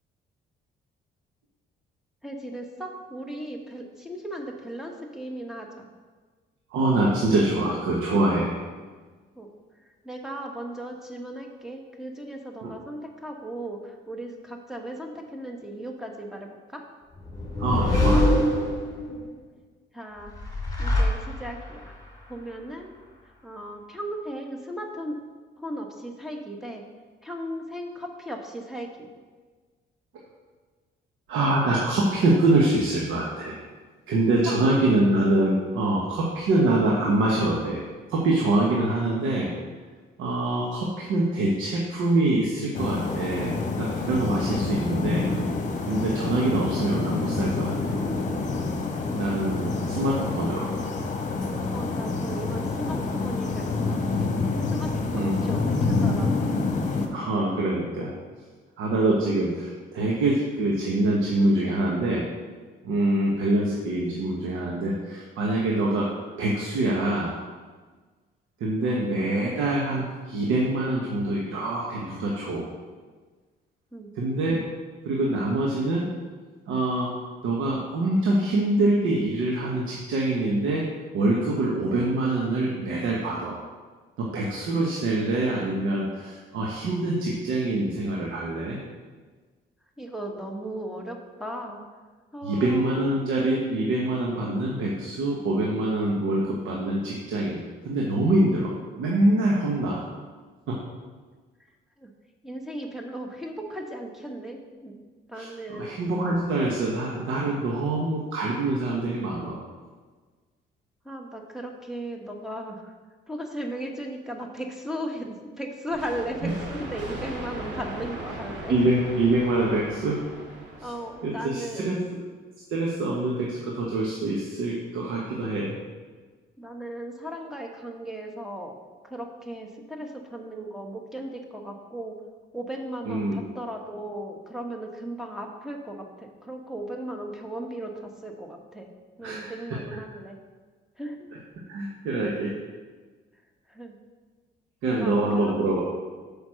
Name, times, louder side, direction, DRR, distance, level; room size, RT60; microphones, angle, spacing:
voice 1, 2.2-5.9 9.4-9.5 10.0-16.8 19.1-19.4 19.9-20.3 20.8-22.0 22.2-23.0 23.4-25.2 25.6-26.8 27.2-29.1 34.7-34.8 49.0-49.1 51.7-56.4 68.8-69.1 73.9-74.1 90.0-91.8 92.3-93.5 102.0-102.1 102.4-105.0 105.3-106.0 111.0-112.9 113.3-118.8 120.8-122.1 126.6-128.7 129.0-132.2 132.5-138.9 139.2-140.3 141.0-141.3 143.7-144.0 145.0-145.6, right 1 dB, ahead, 1 dB, 1.2 m, -37 dB
voice 2, 6.7-8.6 12.6-12.7 17.6-18.2 31.3-33.6 34.1-37.8 38.1-39.5 40.2-45.3 45.9-47.9 49.1-50.7 55.1-55.4 57.1-58.1 58.8-62.2 62.8-66.1 66.4-67.3 68.6-72.7 74.2-74.6 75.0-76.1 76.7-80.9 81.1-83.6 84.2-88.8 92.4-100.0 100.7-100.8 105.3-109.6 118.7-120.2 120.8-120.9 121.2-122.0 122.7-125.7 133.1-133.4 139.2-139.8 141.7-142.5 144.8-145.8, right 2 dB, 85° right, -3 dB, 1.2 m, -25 dB
sound 1, 17.2-19.2 20.3-21.8, left 1 dB, 20° left, 2.6 m, -23 dB
sound 2, 42.7-57.1, left 3 dB, 40° left, 1.2 m, -27 dB
sound 3, 115.9-121.5, right 1 dB, 60° right, 2.0 m, -38 dB
6.2 x 5.1 x 6.3 m, 1.4 s
cardioid pair, 90°, 20 cm